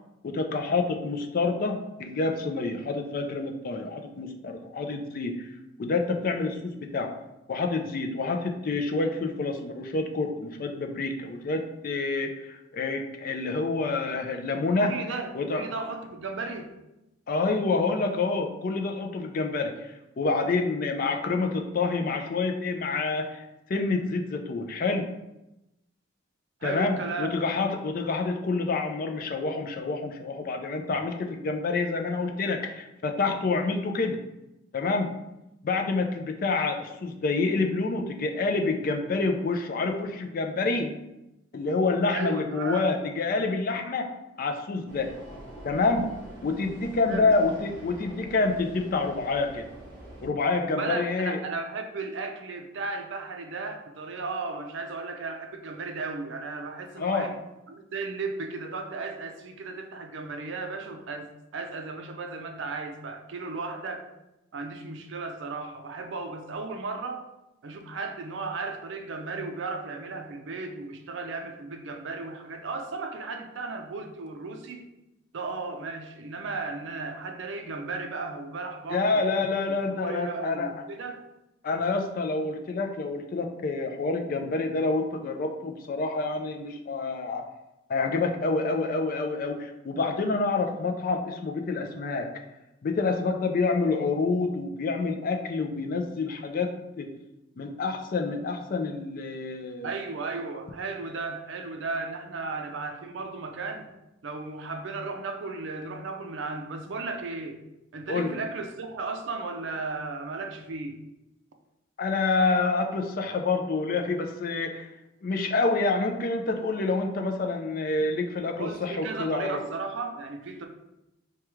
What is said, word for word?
وتبقى حاطط مستردة تجيب صينيه حاطط فيها كريمه طهي حاطط مستردة حاطط زيت، وده انت بتعمل الصوص بتاعك، وحاطط زيت وحاطط شويه فلفل اسمر وشويه كركم وشويه بابريكا وشويه اللي هو ليمونه. كل ده كل ده احطه في الجمبري؟ ايوه هقول لك اهو، كل ده تحطه في الجمبري، وبعدين مع كريمه الطهي مع شويه ايه، مع سنه زيت زيتون. حلو تمام. وتيجي حاطط وتيجي حاطط كل ده على النار مشوحه مشوحه مشوحه. بعدين انت عملت في الجمبري زي ما انا قلت لك، فتحته وعملته كده تمام. بعد ما البتاع الصوص ده يقلب لونه، تيجي قالب الجمبري بوشه. عارف وش الجمبري اللي هو اللحمه اللي جواه، تيجي قالب اللحمه على الصوص ده تمام. وتديه كام بقى، وتديه كام، تديه بتاع ربعايه كده، ربعايه الجمبري. ايه انا بحب الاكل بتاع البحري ده بطريقه مش عايز اقول لك، انا بحب الجمبري ده قوي. انا بحس ان هو زي اللب كده، تقعد تقزقز فيه كده، تفتح الجمبريه يا باشا وتقزقز يا باشا بقى زي ما انت عايز بقى، كيلو لوحدك ما عنديش مشكله الصراحه، بحبه قوي. بس اول مره اشوف حد ان هو عارف طريقه جمبري وبيعرف يعملها في البيت وبيشتغل يعمل في البيت جمبري والحاجات. اه السمك العادي بتاعنا البولتي والروسي ده اه ماشي، انما ان حد الاقي جمبري بقى وامبارح بقى لا لا لا لا انت انا كده. انا يا اسطى لو قلت لك لو قلت لك حوار الجمبري ده، لو انت جربته بصراحه يعني مش هيعجبك قوي قوي قوي قوي قوي. وبعدين انا اعرف مطعم اسمه بيت الاسماك. بيت الاسماك ده بيعمل عروض وبيعمل اكل وبينزل حاجات من احسن من احسن ال ايوه ايوه حلو ده حلو ده ان احنا هنبقى عارفين برضه مكان لو حبينا نروح ناكل نروح ناكل من عنده. بس بقول لك ايه، انت ليك في الاكل الصحي اصلا ولا مالكش فيه؟ انا اكل الصحي برضه ليا فيه بس مش قوي يعني. ممكن انت تقول لي لو انت مثلا ليك في الاكل الصحي وكده. كذا طريقه الصراحه يعني، في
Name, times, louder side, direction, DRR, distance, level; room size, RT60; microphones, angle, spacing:
voice 1, 0.2-5.5 5.8-7.1 7.5-14.9 15.3-15.6 17.3-19.7 20.2-25.1 26.6-34.2 34.7-35.1 35.6-41.0 41.5-44.1 44.4-45.1 45.6-46.1 46.4-49.7 50.2-51.4 57.0-57.3 78.9-80.7 81.6-87.4 87.9-92.3 92.8-96.7 97.0-97.1 97.6-99.9 108.1-108.3 112.0-114.9 115.2-119.6, left 3 dB, 45° left, 4 dB, 0.4 m, -27 dB
voice 2, 14.8-16.7 26.6-27.3 42.1-42.9 47.1-47.3 50.6-57.3 57.7-64.0 64.5-67.2 67.6-74.8 75.3-79.2 79.7-81.2 99.8-103.9 104.2-107.6 107.9-111.0 118.6-120.7, right 3 dB, 65° right, 5 dB, 0.4 m, -35 dB
sound 1, 44.9-50.3, equal, 10° left, 1.4 m, -45 dB
4.7 x 2.3 x 3.0 m, 0.94 s
head